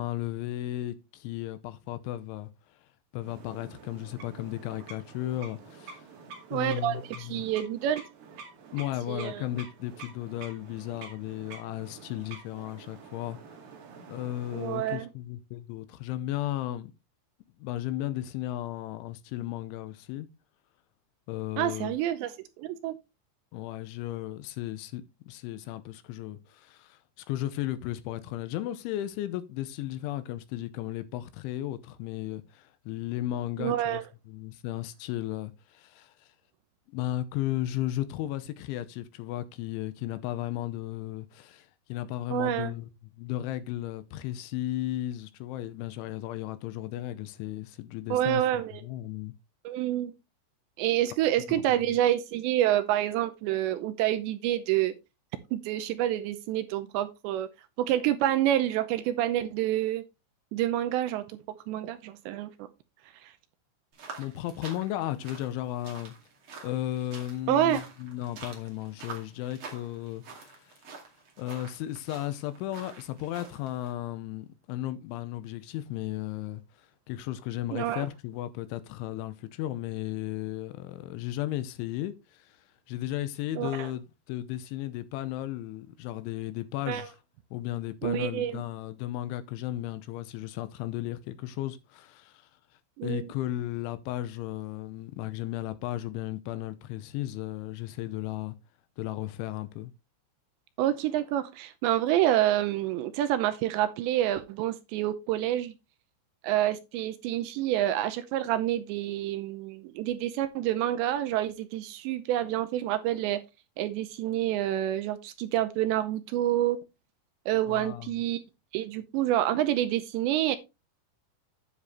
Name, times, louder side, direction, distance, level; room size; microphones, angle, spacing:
voice 1, 0.0-2.5 3.1-6.1 6.5-7.5 8.7-13.4 14.1-16.9 17.6-20.3 21.3-22.0 23.5-36.1 36.9-49.3 51.5-51.9 64.2-66.1 66.6-70.8 71.4-82.6 82.9-87.1 87.5-92.5 93.0-98.6 99.0-99.9 117.7-118.1, left 14 dB, 90° left, 3.2 m, -35 dB
sound 1, 3.2-15.0, right 5 dB, 60° right, 3.9 m, -48 dB
voice 2, 6.5-8.0 9.1-9.5 14.5-15.1 21.6-22.9 33.6-34.0 42.3-42.7 48.1-48.8 49.6-50.1 50.8-54.9 55.5-57.5 57.8-60.0 60.5-61.3 61.7-62.7 63.2-63.3 67.5-67.8 77.7-78.1 83.5-83.9 86.9-87.1 88.0-88.6 93.0-93.2 100.8-105.7 106.4-113.4 113.8-116.8 117.5-118.4 118.7-120.6, right 12 dB, 80° right, 2.8 m, -28 dB
sound 2, 63.9-73.9, right 4 dB, 40° right, 2.1 m, -47 dB
9.9 x 8.4 x 3.2 m
omnidirectional pair, 5.5 m